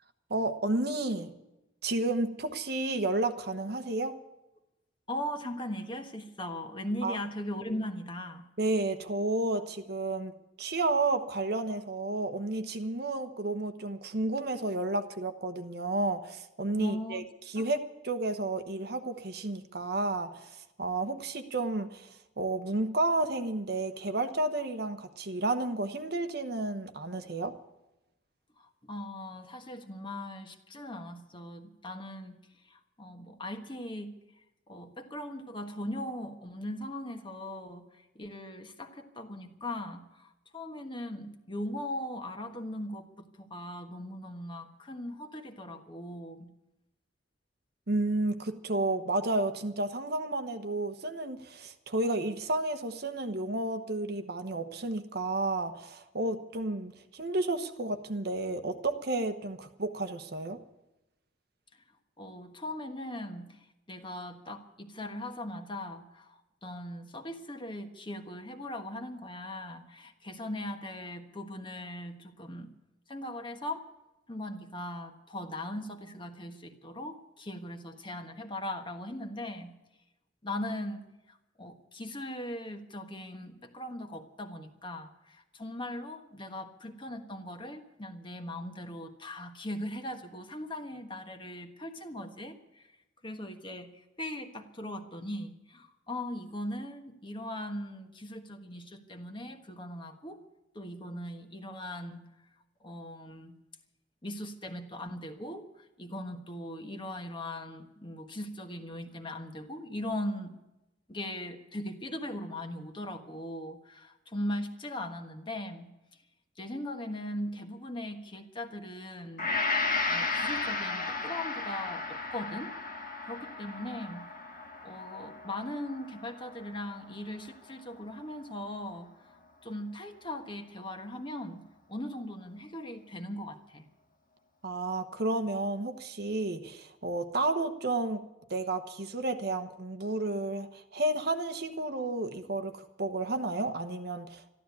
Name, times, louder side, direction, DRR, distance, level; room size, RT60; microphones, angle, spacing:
voice 1, 0.3-1.3 1.8-4.1 7.0-7.2 8.6-17.2 17.5-22.1 22.4-27.5 47.9-60.6 134.6-138.2 138.5-144.4, right 2 dB, 55° right, 8 dB, 1.1 m, -31 dB
voice 2, 5.1-8.4 16.8-17.2 17.6-17.7 28.6-32.4 32.7-34.2 34.7-43.1 43.4-46.5 62.2-72.7 73.1-73.9 74.3-79.7 80.4-93.0 93.2-100.4 100.7-102.2 102.8-103.6 104.2-110.6 111.1-115.9 116.6-119.4 120.1-122.7 123.2-124.2 124.8-131.6 131.9-133.9, left 1 dB, 25° left, 5 dB, 1.4 m, -39 dB
Gong, 119.4-127.7 128.1-128.2, left 3 dB, 50° left, 1.6 m, -34 dB
13.0 x 12.5 x 8.4 m, 0.93 s
head